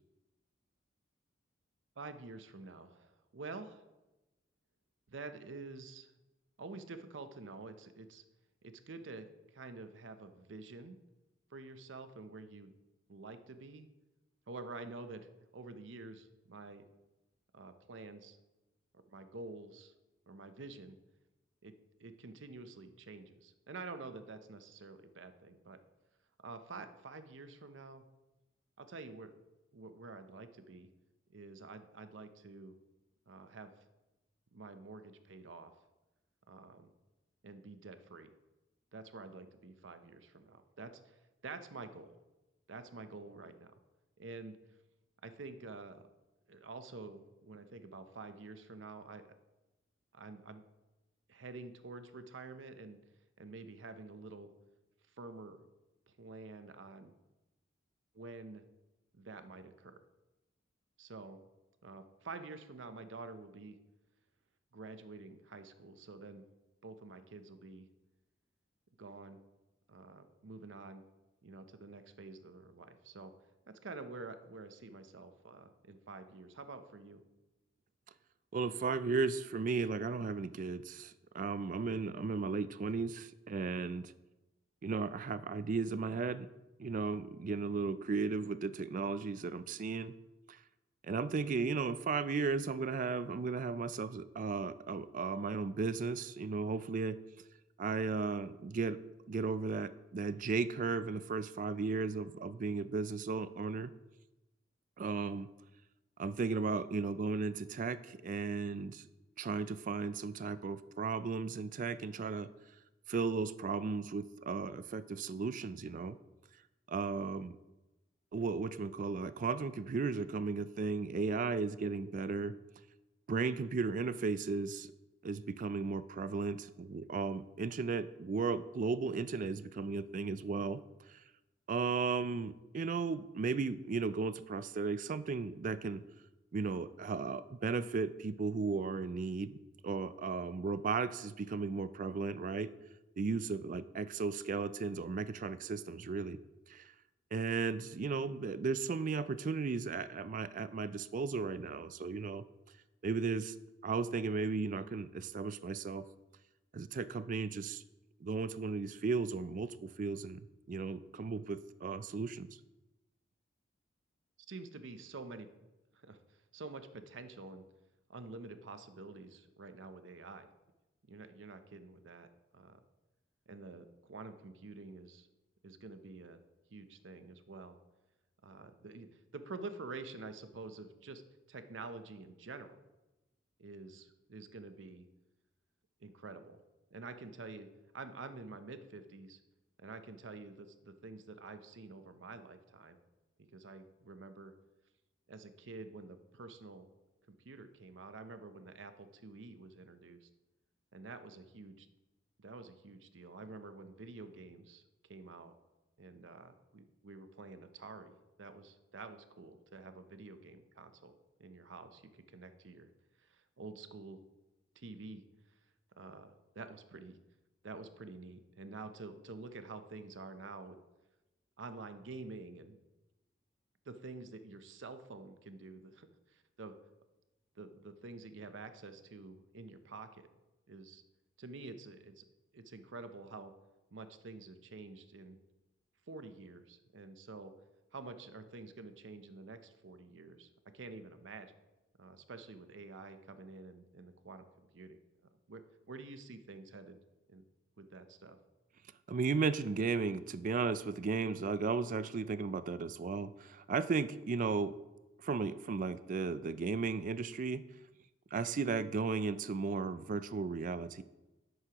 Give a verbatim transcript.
Five years from now. Well, that is always difficult to know. It's, it's, it's good to kind of have a vision for yourself and where you like to be. However, I know that over the years, my uh, plans or my goals or my vision, it, it continuously changes. And I don't know that that's necessarily a bad thing, but uh, five, five years from now, I'll tell you where, where I'd like to be is I'd, I'd like to uh, have my mortgage paid off um, and be debt-free. That's where I'd like to be five years from now. That's, that's my goal. That's my goal right now. And I think uh, also when I think about five years from now, I, I'm, I'm heading towards retirement and, and maybe having a little firmer plan on when that might occur. So uh, five years from now, my daughter will be graduating high school. So then both of my kids will be gone, uh, moving on, you know, to the next phase of their life. So that's kind of where, where I see myself uh, in five years. How about for you? Well, in five years for me, like I don't have any kids. Um, I'm in I'm in my late twenties, and you know I have ideas in my head. You know, getting a little creative with the technologies that I'm seeing, and I'm thinking, you know, in five years I'm gonna have I'm gonna have myself uh, uh, uh my own business. You know, hopefully I, I uh, get get over that that J curve in the first five years of of being a business owner. Um, I'm thinking about, you know, going into tech and trying to find some type of problems in tech and try to fill those problems with uh, effective solutions, you know. Um, what whatchamacallit, like quantum computers are coming a thing. A I is getting better. Brain-computer interfaces is becoming more prevalent. Um, internet, world, global internet is becoming a thing as well. Um, you know, maybe, you know, go into prosthetics, something that can, you know, uh, benefit people who are in need. Or um, robotics is becoming more prevalent, right? The use of like exoskeletons or mechatronic systems, really. And you know, th- there's so many opportunities at, at my at my disposal right now. So you know, maybe there's. I was thinking maybe you know I can establish myself as a tech company and just go into one of these fields or multiple fields and you know come up with uh, solutions. Seems to be so many, so much potential and unlimited possibilities right now with A I. You're not you're not kidding with that. Uh, and the quantum computing is is going to be a huge thing as well. Uh, the the proliferation, I suppose, of just technology in general is is going to be incredible. And I can tell you, I'm I'm in my mid fifties, and I can tell you the the things that I've seen over my lifetime because I remember as a kid when the personal computer came out. I remember when the Apple two E was introduced, and that was a huge that was a huge deal. I remember when video games came out, and uh, we we were playing Atari. That was that was cool to have a video game console in your house. You could connect to your old school T V. Uh, that was pretty that was pretty neat. And now to to look at how things are now with online gaming and the things that your cell phone can do, the the the, the things that you have access to in your pocket is to me it's a, it's it's incredible how much things have changed in forty years. And so how much are things going to change in the next forty years? I can't even imagine, uh, especially with A I coming in and, and the quantum computing. Uh, where where do you see things headed in with that stuff? I mean, you mentioned gaming. To be honest, with the games, like I was actually thinking about that as well. I think you know, from a, from like the the gaming industry, I see that going into more virtual reality.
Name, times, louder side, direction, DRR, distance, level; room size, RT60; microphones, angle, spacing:
voice 1, 2.0-3.8 5.1-6.1 6.6-8.2 8.6-9.3 9.5-11.0 11.5-12.8 13.1-13.9 14.5-16.9 17.5-18.4 19.1-19.9 20.3-21.0 21.6-21.7 22.0-25.8 26.4-28.0 28.8-29.3 29.7-30.9 31.3-32.8 33.3-33.7 34.5-35.7 36.5-36.9 37.4-38.3 38.9-41.2 41.4-42.1 42.7-43.7 44.2-44.6 45.2-46.0 46.5-49.3 50.1-50.6 51.3-53.0 53.4-54.5 55.2-55.6 56.2-57.1 58.1-58.6 59.1-60.0 61.0-61.4 61.8-63.8 64.7-66.4 66.8-67.9 69.0-69.4 69.9-71.0 71.4-73.3 73.7-77.2 164.5-165.5 165.9-167.6 168.1-170.5 171.1-172.3 172.5-172.8 173.5-175.3 175.6-176.4 176.7-177.8 178.4-181.2 181.5-182.8 183.6-185.1 186.0-186.6 186.9-187.7 187.9-189.4 189.8-193.0 193.4-194.5 195.3-196.9 197.3-200.3 200.9-201.9 202.4-204.8 205.1-205.5 206.0-211.1 211.4-212.9 213.2-214.2 214.8-215.2 216.0-217.2 217.6-220.8 221.6-222.8 223.9-226.8 227.6-230.3 230.7-231.0 231.4-232.2 232.5-233.5 233.9-235.4 236.1-237.5 237.9-240.5 240.7-241.5 242.0-245.0 245.5-245.6 245.9-247.0 247.3-247.4 247.8-248.4, right 3 dB, 85° right, 10 dB, 0.7 m, -48 dB
voice 2, 78.5-84.1 84.8-86.5 86.8-90.1 91.1-97.2 97.8-99.0 99.3-103.9 105.0-105.5 106.2-109.0 109.4-112.5 113.1-116.2 116.9-117.5 118.3-122.5 123.3-124.9 125.2-130.8 131.7-136.0 136.5-139.6 139.8-142.7 143.2-146.4 146.7-146.8 147.3-152.4 153.0-153.5 153.8-156.0 156.7-157.8 158.2-160.4 160.7-162.5 249.1-254.7 255.2-257.6 258.3-261.0, right 4 dB, 45° right, 15 dB, 0.4 m, -35 dB
10.5 x 7.9 x 3.0 m, 1.0 s
head